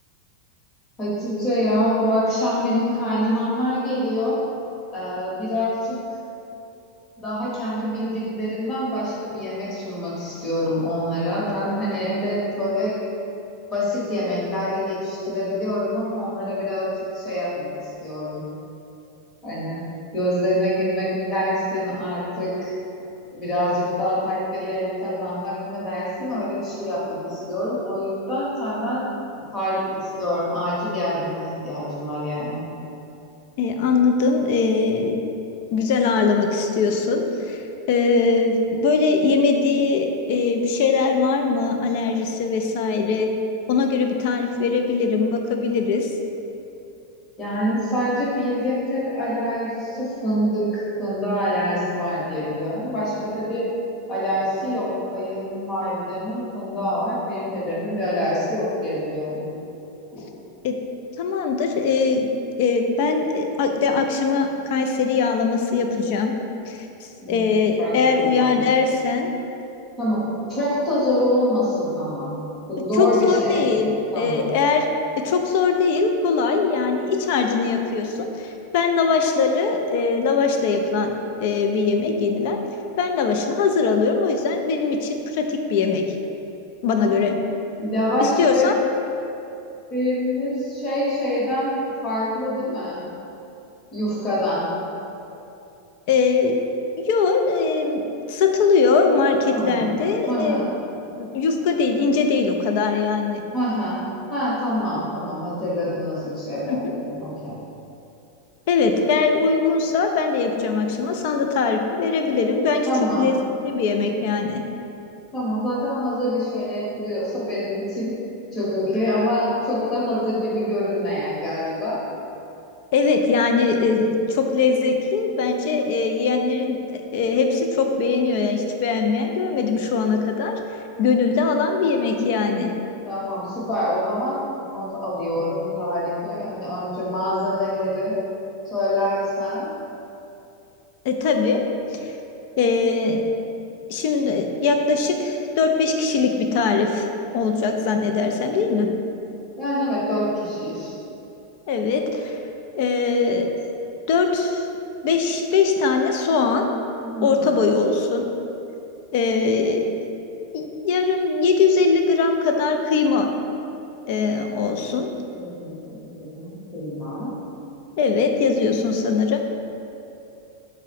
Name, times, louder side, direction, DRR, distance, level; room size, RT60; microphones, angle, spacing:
voice 1, 1.0-4.4 4.9-6.0 7.2-13.0 13.7-18.4 19.4-22.7 23.3-29.1 29.5-32.7 47.4-53.7 54.1-59.6 67.2-67.4 67.8-68.6 70.0-72.4 72.7-73.8 74.1-74.5 87.0-87.2 87.8-88.7 89.9-93.0 93.9-94.7 99.5-99.9 100.3-100.7 103.5-104.0 104.3-107.6 112.8-113.3 115.3-118.2 118.5-122.0 133.0-138.2 138.7-139.7 149.6-150.9 157.1-157.6 165.3-167.4, left 1 dB, 25° left, -7 dB, 0.9 m, -25 dB
voice 2, 33.6-35.2 35.7-43.3 43.7-46.1 60.6-60.7 61.2-62.3 62.6-66.3 66.7-69.3 73.0-74.9 75.2-82.6 83.0-86.1 86.8-87.3 88.2-88.8 96.1-96.5 97.1-98.0 98.3-100.6 101.2-103.4 106.7-106.8 108.7-112.9 113.2-114.6 122.9-130.6 131.0-132.7 141.0-141.6 141.9-142.0 142.6-143.2 143.9-147.1 147.3-148.9 151.7-152.4 152.8-153.5 154.1-154.7 155.0-156.7 157.2-158.3 159.1-159.8 160.5-163.3 164.1-165.1 168.0-169.4, left 4 dB, 55° left, 4 dB, 0.3 m, -21 dB
3.6 x 2.0 x 4.1 m, 2.8 s
supercardioid pair, 160°, 0 cm